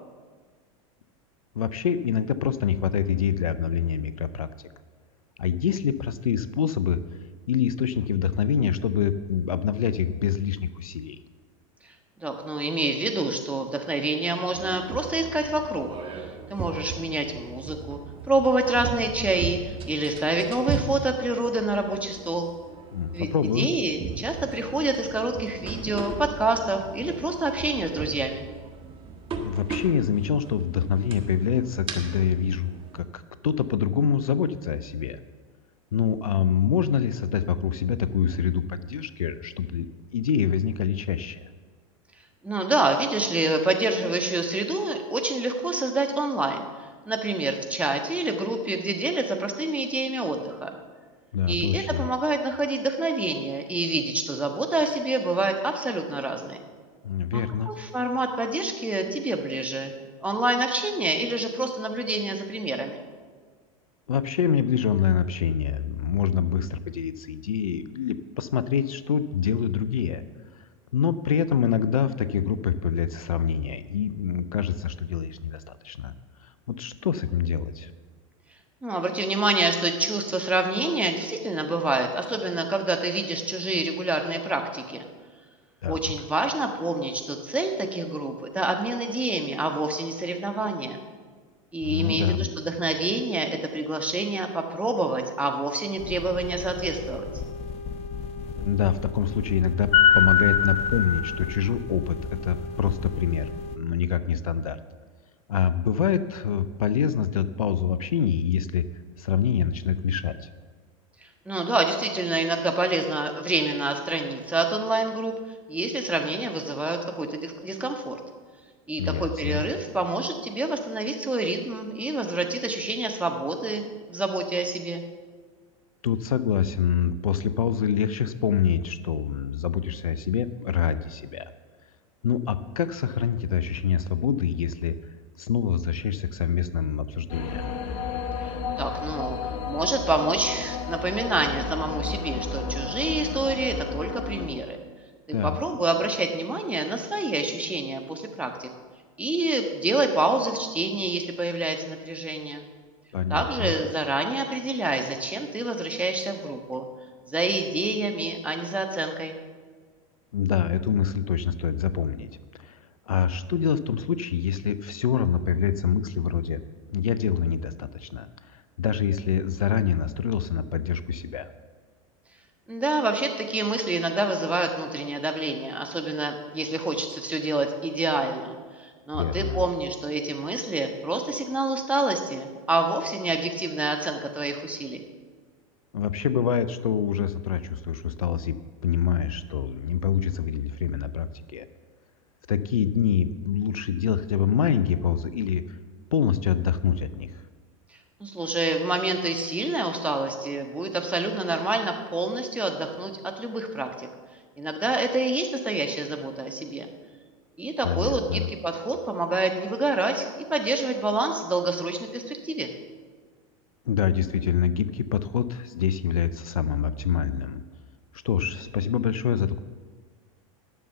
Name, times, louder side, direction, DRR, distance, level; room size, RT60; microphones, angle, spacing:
voice 1, 1.6-4.5 5.4-7.0 7.5-11.2 22.9-23.7 29.4-35.2 35.9-39.9 40.1-41.4 51.3-52.0 57.0-57.7 64.1-70.2 70.9-76.1 76.7-77.9 85.8-86.0 91.8-92.5 98.6-102.2 102.4-104.8 105.5-108.9 109.2-110.5 119.0-119.6 126.0-131.4 132.2-135.0 135.4-137.7 145.3-145.6 153.1-153.7 160.3-162.3 162.6-162.8 163.1-166.6 166.9-168.3 168.5-171.5 179.1-179.6 185.9-188.6 188.8-191.7 192.5-195.6 196.1-197.3 207.8-208.5 213.9-217.6 218.2-219.6, left 8 dB, 85° left, 15 dB, 0.5 m, -25 dB
voice 2, 12.2-15.9 16.1-18.0 18.3-22.5 23.1-23.3 23.5-28.5 42.4-50.7 51.5-56.6 57.3-59.9 60.2-63.0 78.8-85.0 85.9-91.0 91.7-97.3 111.5-115.3 115.7-118.2 118.9-123.8 124.1-125.0 138.4-139.4 139.7-144.8 145.4-148.7 149.2-152.6 153.3-156.8 157.3-159.3 172.7-185.0 198.2-203.1 203.4-204.1 204.6-206.9 207.6-212.7, right 2 dB, 10° right, 3 dB, 1.4 m, -27 dB
sound 1, 14.5-33.0, right 5 dB, 30° right, 1.5 m, -37 dB
sound 2, 96.0-103.8, left 9 dB, 35° left, 0.7 m, -26 dB
sound 3, 137.3-144.5, left 5 dB, 70° left, 0.9 m, -32 dB
10.5 x 6.8 x 6.8 m, 1.5 s
hypercardioid pair, 90°, 18 cm